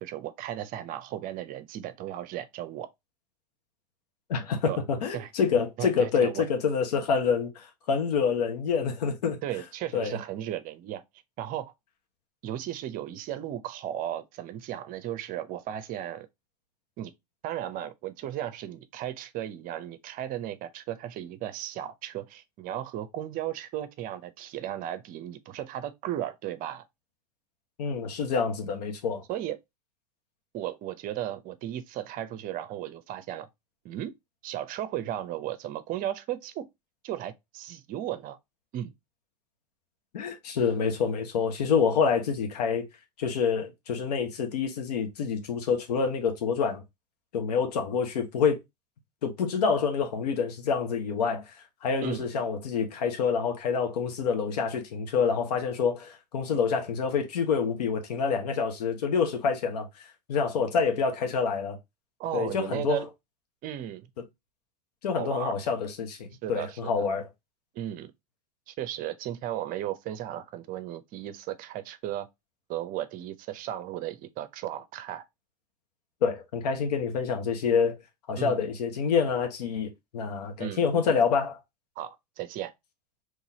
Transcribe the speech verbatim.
就是我开的再慢，后边的人基本都要忍着我。这个这个对，这个真的是很人很惹人厌。对，确实是很惹人厌。然后，尤其是有一些路口，怎么讲呢？就是我发现你。当然嘛，我就像是你开车一样，你开的那个车它是一个小车，你要和公交车这样的体量来比，你不是它的个儿，对吧？嗯，是这样子的，没错。所以我我觉得我第一次开出去，然后我就发现了，嗯，小车会让着我，怎么公交车就就来挤我呢？嗯，是没错没错。其实我后来自己开，就是就是那一次第一次自己自己租车，除了那个左转。就没有转过去，不会就不知道说那个红绿灯是这样子以外，还有就是像我自己开车，然后开到公司的楼下去停车，然后发现说公司楼下停车费巨贵无比，我停了两个小时就六十块钱了，就想说我再也不要开车来了。哦，对，就很多，那个、嗯，就很多很好笑的事情，对，很好玩。嗯，确实，今天我们又分享了很多你第一次开车和我第一次上路的一个状态。对，很开心跟你分享这些好笑的一些经验啊、嗯、记忆，那改天有空再聊吧。好，再见。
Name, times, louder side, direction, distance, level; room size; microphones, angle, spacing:
voice 1, 0.0-2.9 4.6-4.8 5.1-5.3 5.8-6.5 9.4-11.0 11.4-11.7 12.4-16.3 17.0-17.1 17.4-26.8 29.3-29.6 30.5-33.5 33.8-34.1 34.4-36.7 37.0-38.4 38.7-38.9 52.0-52.3 62.2-63.1 63.6-64.1 65.2-65.6 66.4-67.1 67.7-68.1 68.7-72.3 72.7-75.2 78.4-78.6 80.6-80.8 82.0-82.7, right 12 dB, 45° right, 0.6 m, -35 dB
voice 2, 4.3-9.4 9.9-10.2 27.8-29.2 40.1-42.8 43.2-46.8 47.3-48.6 49.2-51.5 51.8-59.9 60.3-61.8 62.3-63.0 65.0-67.3 76.2-78.0 78.3-81.6, left 6 dB, 75° left, 1.2 m, -27 dB
3.9 x 3.0 x 2.7 m
hypercardioid pair, 90°, 21 cm